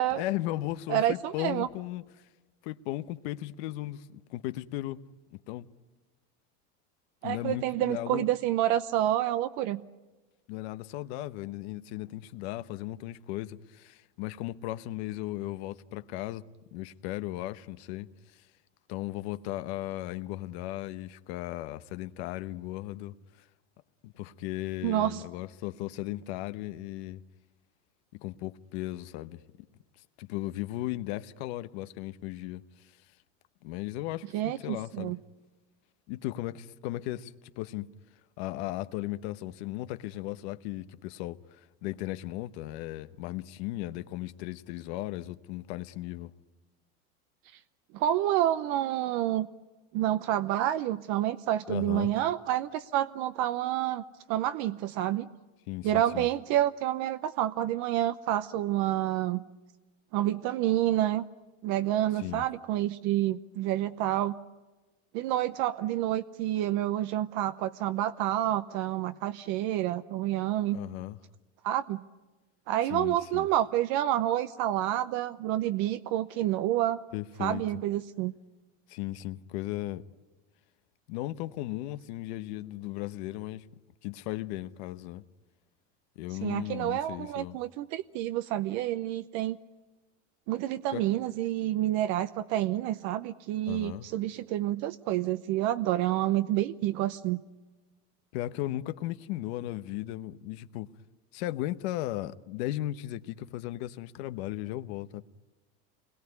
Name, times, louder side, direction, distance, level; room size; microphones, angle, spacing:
voice 1, 0.1-2.0 2.6-5.0 5.3-5.7 7.2-8.3 10.5-16.4 16.7-18.4 18.9-23.5 24.0-27.2 28.1-29.4 30.2-32.6 33.6-34.3 34.6-35.1 36.1-37.9 38.4-46.3 51.7-52.1 55.7-56.3 62.1-62.5 70.7-71.2 72.9-73.5 77.1-77.6 78.9-80.0 81.1-83.7 84.0-85.2 86.2-87.6 90.9-91.0 93.7-94.1 98.3-100.9 101.3-105.3, left 15 dB, 80° left, 1.1 m, -36 dB
voice 2, 0.9-1.7 7.2-9.8 24.8-25.2 34.3-35.2 47.9-49.5 49.9-54.0 54.3-55.3 55.8-59.4 60.1-61.3 61.6-64.4 65.1-70.8 71.6-72.0 72.7-77.0 77.4-78.3 86.4-89.6 90.5-97.4, right 13 dB, 65° right, 0.8 m, -28 dB
28.0 x 21.5 x 9.5 m
cardioid pair, 145°, 32 cm